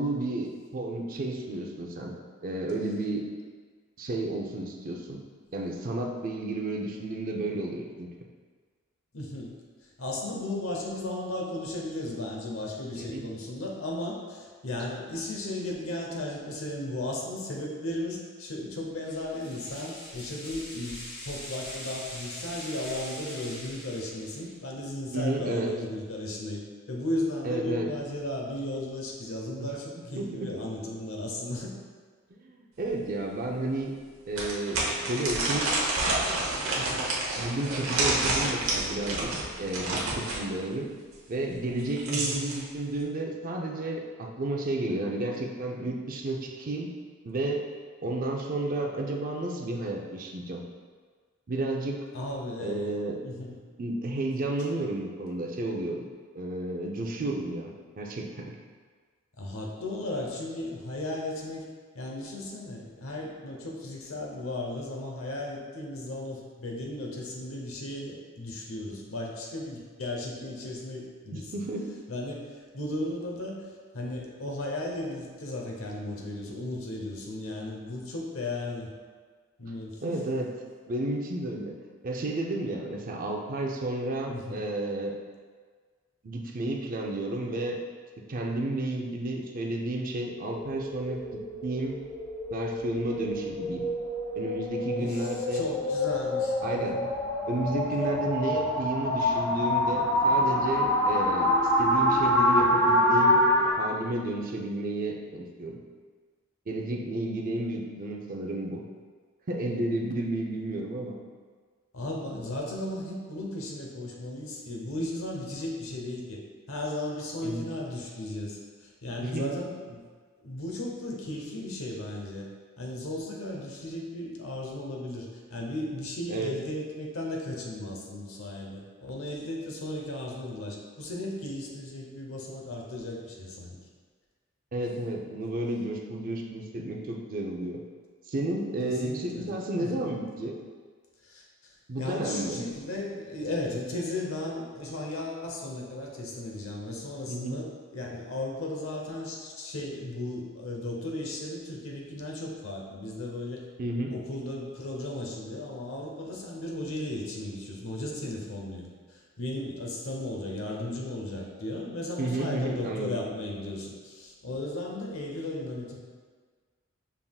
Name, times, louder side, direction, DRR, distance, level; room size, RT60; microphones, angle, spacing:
voice 1, 0.0-2.2 2.4-3.3 4.0-5.2 5.5-8.1 12.9-13.3 25.1-25.7 27.4-27.9 29.6-29.7 30.2-30.6 32.3-33.9 34.3-34.8 35.1-35.7 37.4-39.3 39.6-40.9 41.3-46.9 47.2-47.6 48.0-50.6 51.5-52.0 52.6-53.2 53.8-56.1 56.4-57.7 58.0-58.5 71.3-71.9 80.0-80.5 80.9-81.7 82.0-85.1 86.2-87.8 88.3-91.2 91.6-92.0 92.5-93.8 94.3-95.6 96.6-97.0 97.5-103.4 103.8-105.8 106.7-108.8 109.5-111.2 117.4-117.6 119.2-119.5 126.3-126.5 134.7-137.8 138.3-140.5 141.9-142.6 147.3-147.6 153.8-154.1 162.2-163.2, right 2 dB, 45° right, 0 dB, 0.5 m, -32 dB
voice 2, 9.1-9.5 10.0-26.6 26.9-31.7 36.7-37.1 42.1-42.3 52.1-53.0 53.2-53.6 59.4-61.7 61.9-71.5 72.1-73.7 73.9-78.9 79.6-80.2 84.3-84.6 95.0-97.1 111.9-116.4 116.7-120.0 120.4-122.5 122.8-133.8 138.8-139.5 139.8-140.0 141.2-141.4 142.0-153.6 154.1-166.0, left 1 dB, 80° left, -1 dB, 0.8 m, -35 dB
sound 1, 19.0-24.6, left 1 dB, 50° left, 1.1 m, -42 dB
sound 2, 32.9-33.0 33.4-33.5 34.4-40.4 41.7-42.6, right 2 dB, 80° right, 0.9 m, -29 dB
sound 3, 90.5-103.7, left 1 dB, 20° left, 0.8 m, -26 dB
5.5 x 3.6 x 2.3 m, 1.5 s
head